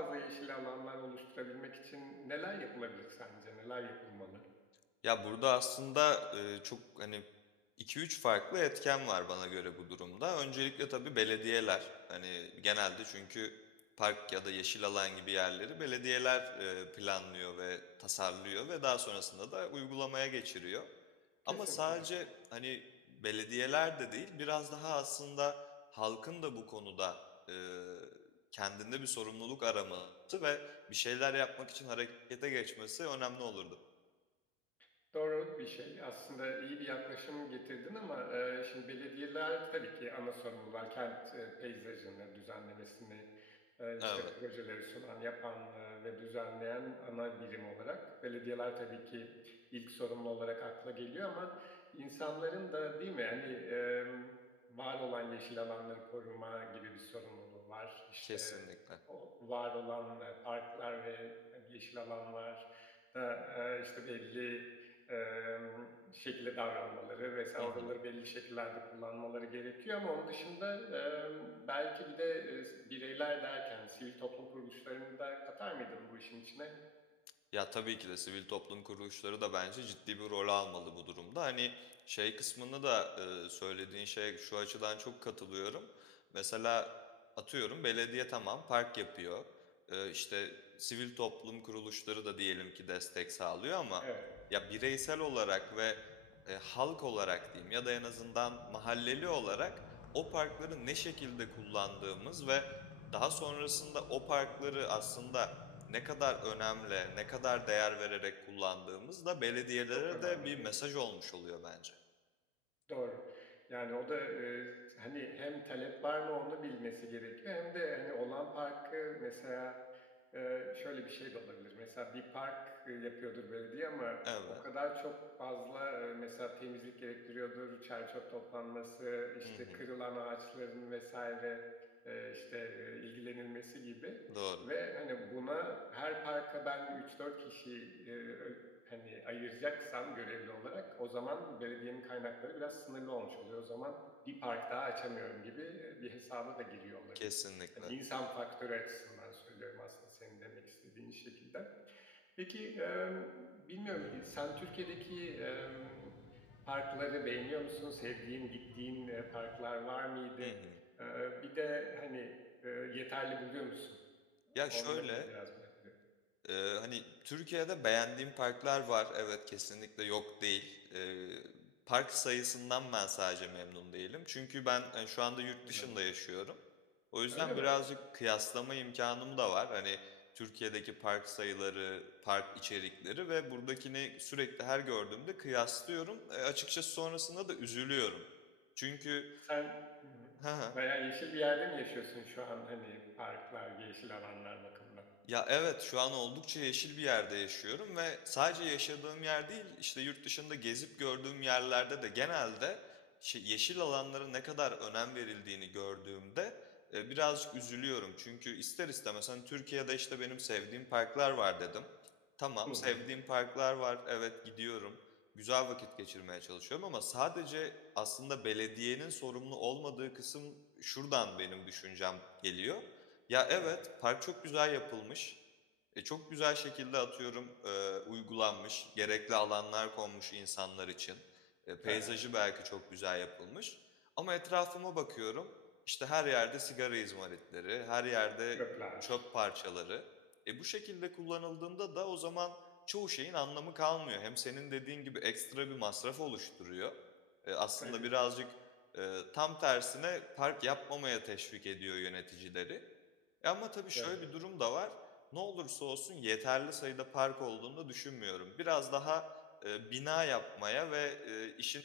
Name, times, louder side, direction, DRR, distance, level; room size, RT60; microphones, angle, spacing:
voice 1, 0.0-4.4 21.4-22.0 35.1-54.3 54.7-58.6 59.1-76.7 94.0-94.3 109.9-110.7 112.9-120.1 120.3-131.6 132.0-138.6 138.8-143.9 144.3-147.4 147.8-156.1 156.7-160.5 161.0-162.3 162.6-163.9 164.7-165.5 165.8-165.9 175.6-176.0 177.3-177.7 189.4-189.8 190.0-190.3 190.7-195.0 212.6-213.0 223.5-223.7 231.8-232.2 238.5-239.2 247.8-248.1 254.0-254.2, equal, 5° left, 0 dB, 2.7 m, -44 dB
voice 2, 5.0-7.2 7.9-13.5 14.0-20.9 21.5-22.8 23.2-25.5 25.9-27.2 27.5-28.1 28.5-32.1 32.4-33.8 44.0-44.3 58.2-59.0 67.6-67.7 77.5-86.9 87.5-89.4 89.9-90.5 90.8-94.0 94.5-96.0 96.5-99.7 100.1-102.7 103.1-105.5 105.9-111.9 124.3-124.6 129.4-129.8 134.3-134.6 147.2-147.9 160.4-160.8 164.5-165.3 166.4-171.5 171.9-176.6 177.1-188.2 188.8-189.4 190.4-190.7 195.2-206.5 206.9-211.9 212.4-215.0 215.4-222.8 223.3-225.3 226.0-231.2 231.7-233.8 234.2-235.5 235.9-238.6 239.1-240.0 240.5-242.6 242.9-246.9 247.4-248.5 248.9-252.8 253.4-254.9 255.3-259.2 259.6-261.8, left 12 dB, 80° left, 14 dB, 0.7 m, -39 dB
sound 1, 94.2-107.8, left 6 dB, 55° left, 1.8 m, -55 dB
sound 2, 153.9-159.6, left 5 dB, 35° left, 1.9 m, -60 dB
21.5 x 10.5 x 3.9 m, 1.4 s
supercardioid pair, 115°, 31 cm